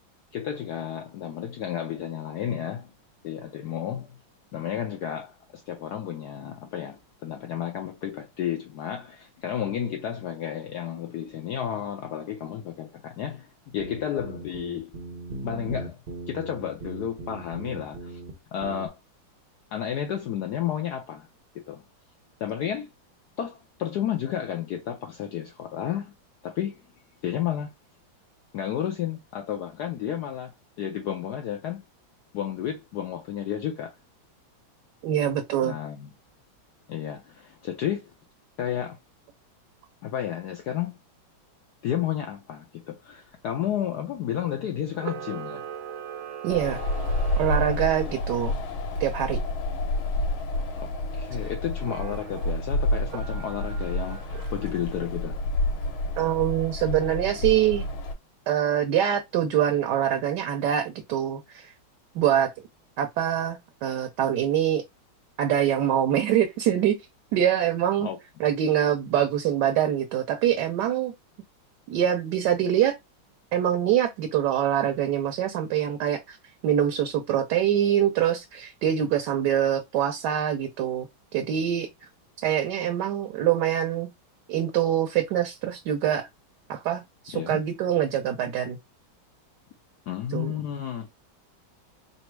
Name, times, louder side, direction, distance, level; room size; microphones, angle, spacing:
voice 1, 0.3-2.9 3.2-4.2 4.5-15.0 15.4-16.0 16.3-18.2 18.5-19.0 19.7-21.3 21.5-21.8 22.4-22.9 23.4-26.1 26.4-26.8 27.2-27.7 28.5-30.5 30.8-31.8 32.3-33.9 35.6-36.1 36.9-38.1 38.6-39.0 40.0-41.0 41.8-45.6 50.8-55.4 68.0-68.2 87.3-87.6 90.1-91.1, left 10 dB, 70° left, 1.0 m, -32 dB
sound 1, 13.7-18.3 18.6-18.9, right 2 dB, 50° right, 0.6 m, -38 dB
voice 2, 35.0-35.7 46.4-46.8 47.4-48.5 49.0-49.4 56.2-57.9 58.5-61.7 62.1-62.5 63.0-64.8 65.4-67.1 67.3-68.1 68.4-71.1 71.9-73.0 73.5-76.4 76.6-81.1 81.3-81.9 82.4-84.1 84.5-86.3 86.7-88.8 90.3-90.6, right 10 dB, 70° right, 1.1 m, -24 dB
Camera, 44.9-48.2 51.8-52.5 53.0-54.9, right 9 dB, 85° right, 1.5 m, -40 dB
Wind, 46.5-58.1, left 1 dB, 85° left, 1.8 m, -29 dB
4.1 x 2.0 x 4.5 m
omnidirectional pair, 2.2 m